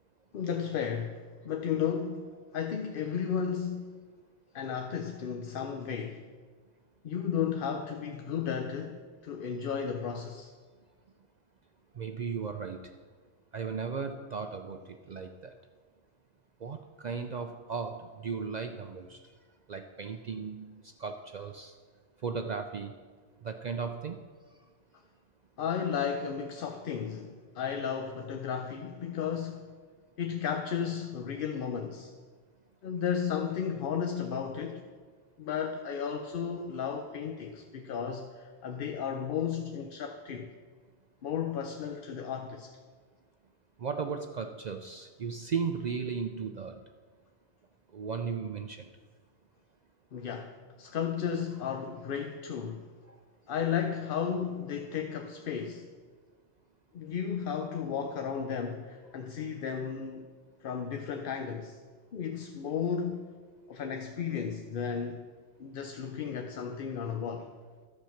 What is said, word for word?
That's fair. But you know, I think everyone's an artist in some way. You don't have to be good at it to enjoy the process. Maybe you are right. I've never thought about it like that. What kind of art do you like the most? Like painting, sculptures, photography, that kind of thing? I like a mix of things. I love photography because it captures real moments. And there's something honest about it. But I also love paintings because uh, they are most interactive, more personal to the artist. What about sculptures? You seem really into that one you mentioned. Yeah, sculptures are great too. I like how they take up space. You have to walk around them and see them from different angles. It's more of an experience than just looking at something on a wall.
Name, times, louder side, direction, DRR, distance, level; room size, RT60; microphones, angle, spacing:
voice 1, 0.3-3.9 4.5-6.2 7.0-10.5 25.6-29.7 30.2-32.1 32.8-34.8 35.4-40.5 41.2-42.7 50.1-52.9 53.5-55.9 56.9-60.3 60.6-61.8 62.1-63.3 63.7-65.2 65.6-67.5, left 7 dB, 60° left, 5 dB, 0.8 m, -34 dB
voice 2, 12.0-12.9 13.5-15.5 16.6-19.2 19.7-21.7 22.2-23.0 23.4-24.2 43.8-46.8 47.9-48.9 53.1-53.2, right 5 dB, 50° right, 6 dB, 0.5 m, -36 dB
12.0 x 7.4 x 5.7 m, 1.5 s
omnidirectional pair, 1.1 m